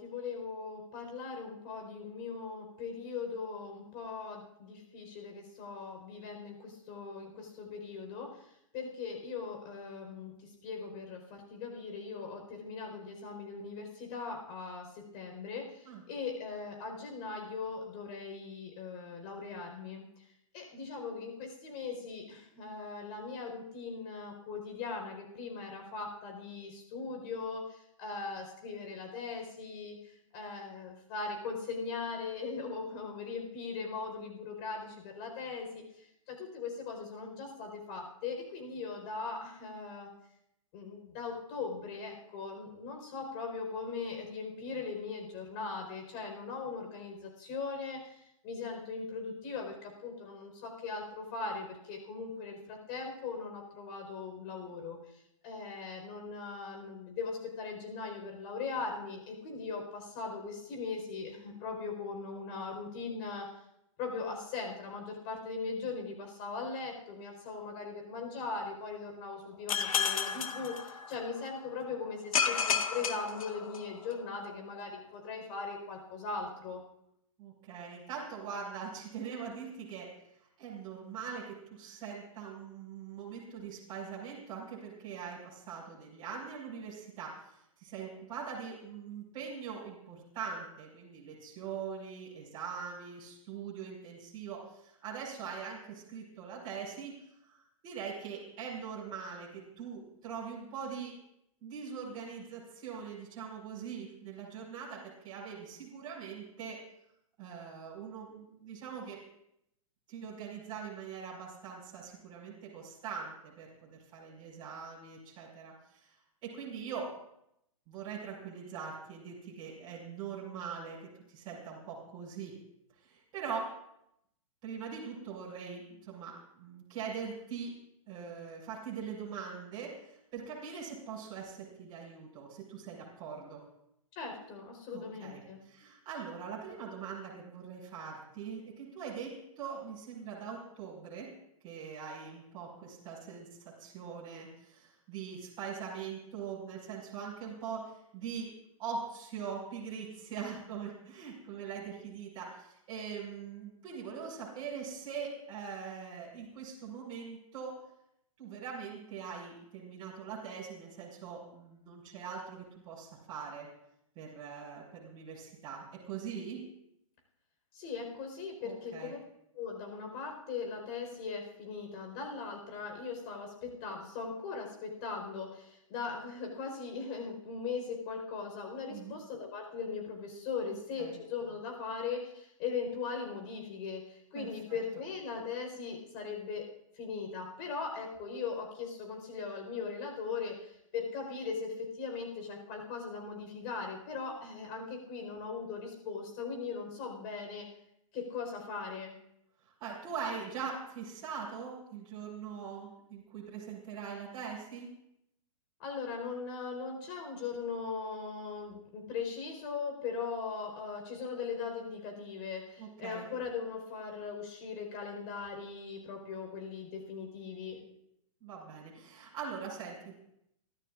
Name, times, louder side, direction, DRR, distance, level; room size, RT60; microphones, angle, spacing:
voice 1, 0.0-8.5 8.7-20.0 20.5-40.1 40.7-55.0 55.4-63.5 64.0-76.8 134.1-135.6 167.7-169.2 169.5-186.6 187.0-197.7 198.1-199.2 205.8-217.8, left 5 dB, 35° left, 2 dB, 4.5 m, -39 dB
sound 1, 69.7-71.4 72.3-74.1, left 7 dB, 75° left, 1.4 m, -32 dB
voice 2, 77.4-80.1 80.6-87.4 87.8-97.1 97.4-101.2 101.6-106.8 107.4-109.2 110.1-116.1 116.4-117.1 117.9-122.5 123.0-123.7 124.6-127.8 128.1-133.6 134.9-141.3 141.6-148.5 148.8-157.7 158.4-163.7 164.2-166.6 168.6-169.1 178.9-179.1 180.7-181.2 184.3-184.8 199.8-204.9 212.8-213.2 218.4-220.2, right 6 dB, 25° right, -6 dB, 5.4 m, -42 dB
28.0 x 13.5 x 2.5 m, 0.78 s
hypercardioid pair, 145°, 18 cm